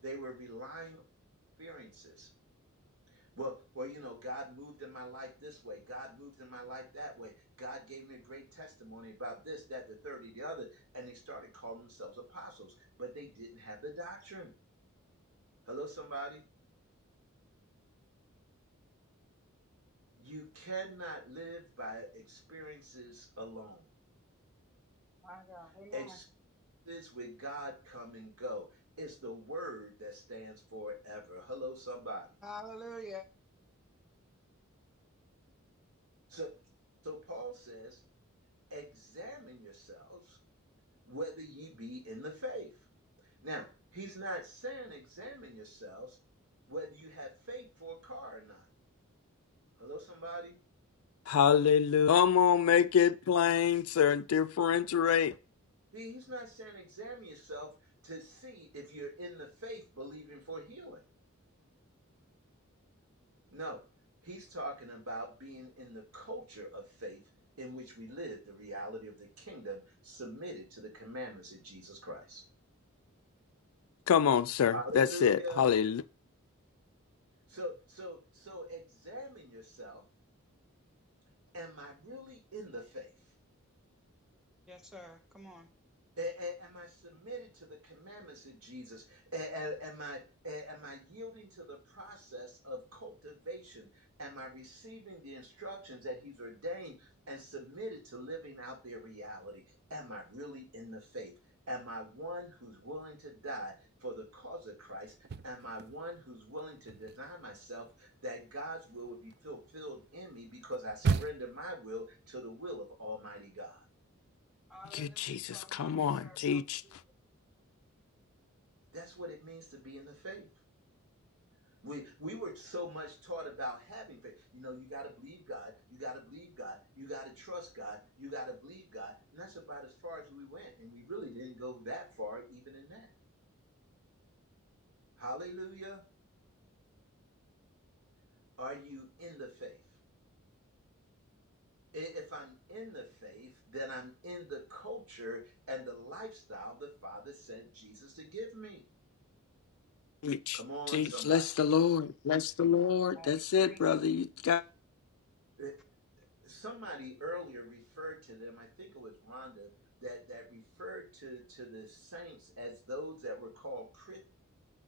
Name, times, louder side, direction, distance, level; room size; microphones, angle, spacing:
voice 1, 0.0-1.0 1.6-2.3 3.1-7.3 7.6-14.5 15.7-16.5 20.2-23.9 25.9-26.3 26.9-28.7 29.0-32.3 36.3-36.5 37.0-38.0 38.7-40.4 41.1-42.7 43.4-43.7 43.9-46.2 46.7-48.7 49.8-50.6 55.9-57.7 58.0-61.0 63.5-63.8 64.2-67.2 67.6-72.4 74.7-75.6 77.5-80.0 81.5-83.1 86.2-99.6 99.9-101.3 101.7-103.7 104.0-105.1 105.4-113.8 118.9-120.5 121.8-133.1 135.2-136.0 138.6-139.8 141.9-145.4 145.7-148.8 150.5-151.4 155.6-155.7 156.4-159.7 160.0-164.2, equal, 85° right, 2.2 m, -43 dB
voice 2, 25.2-26.2 32.4-33.3 84.7-85.7 114.7-116.9 153.2-153.8, left 1 dB, ahead, 0.6 m, -49 dB
voice 3, 51.3-55.3 74.1-76.0 114.9-116.8 150.2-150.6 150.9-154.6, left 8 dB, 75° left, 0.4 m, -27 dB
sound 1, 105.1-106.3 106.6-111.7, right 5 dB, 50° right, 0.4 m, -37 dB
7.2 x 4.0 x 5.0 m
head